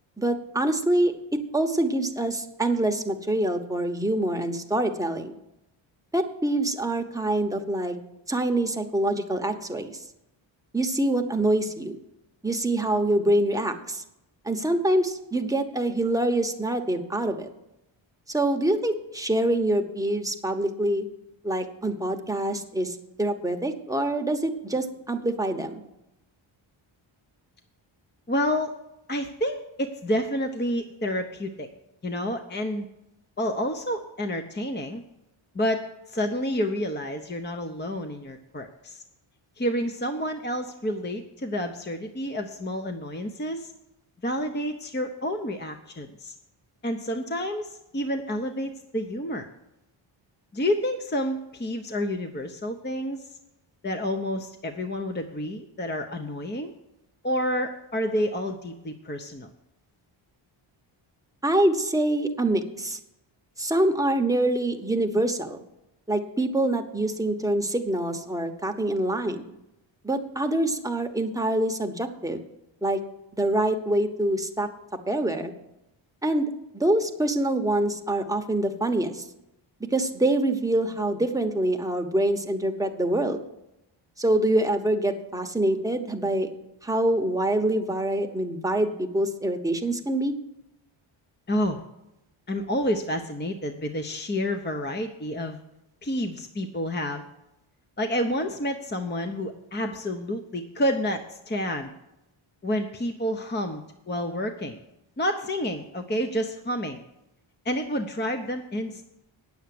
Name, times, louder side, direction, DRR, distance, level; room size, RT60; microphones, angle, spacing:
voice 1, 0.2-5.3 6.1-8.0 8.3-10.0 10.7-12.0 12.4-14.0 14.4-17.5 18.3-21.0 21.4-25.8 61.4-63.0 63.6-65.6 66.1-69.5 70.0-72.4 72.8-73.0 73.4-74.7 75.1-75.5 76.2-79.3 79.9-83.4 84.2-86.5 86.8-90.3, right 1 dB, 5° right, 4 dB, 1.0 m, -25 dB
voice 2, 28.3-28.7 29.1-31.7 32.0-32.9 33.4-35.0 35.5-39.0 39.6-43.7 44.2-46.3 46.8-49.4 50.5-53.3 53.8-56.7 57.2-59.5 91.5-91.8 92.5-95.6 96.0-97.2 98.0-101.9 102.6-104.8 105.2-107.0 107.6-109.0, equal, 20° left, 5 dB, 0.8 m, -29 dB
9.2 x 7.2 x 7.7 m, 0.88 s
cardioid pair, 95°, 49 cm